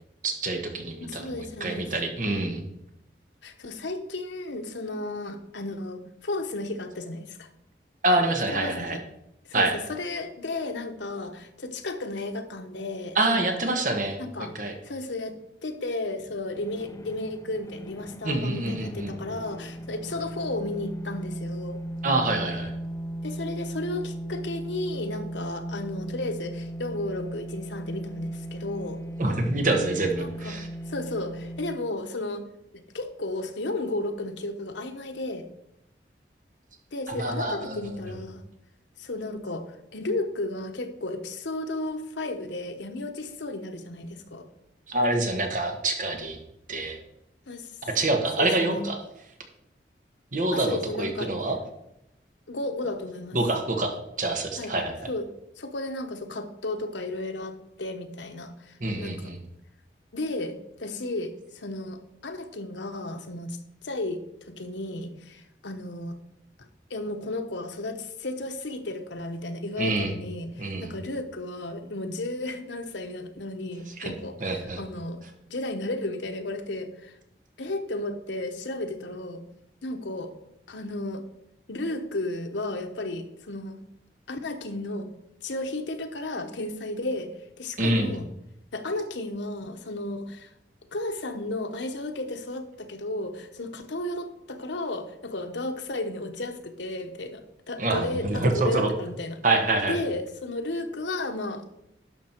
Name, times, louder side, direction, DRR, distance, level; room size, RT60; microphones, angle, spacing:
voice 1, 0.2-1.2 1.6-2.6 8.0-9.0 9.5-9.7 13.1-14.2 14.5-14.7 18.2-19.1 22.0-22.7 29.2-30.7 37.1-38.0 44.9-46.4 46.7-47.0 47.9-49.0 50.3-51.6 53.3-55.0 58.8-59.4 69.8-70.1 70.6-70.9 74.0-74.1 74.4-74.8 87.8-88.2 97.8-98.9 99.4-100.0, right 2 dB, 45° right, 4 dB, 1.3 m, -26 dB
voice 2, 1.0-1.9 2.3-2.5 3.4-7.5 8.5-9.0 9.5-13.6 14.2-14.5 14.8-21.8 23.2-29.0 30.1-32.4 32.9-35.5 36.9-38.4 39.0-44.5 47.5-47.8 48.4-48.9 50.5-51.3 52.5-53.4 54.6-54.7 55.1-55.3 55.6-59.3 60.1-66.2 66.6-75.2 75.5-77.2 77.6-79.4 79.8-80.3 80.7-81.2 81.7-83.8 84.3-85.1 85.4-87.3 87.6-88.3 88.7-90.5 90.9-99.4 99.9-101.6, left 2 dB, 85° left, 6 dB, 1.1 m, -33 dB
sound 1, 16.2-31.8, right 1 dB, 15° left, 0.4 m, -37 dB
11.5 x 6.0 x 4.5 m, 0.82 s
head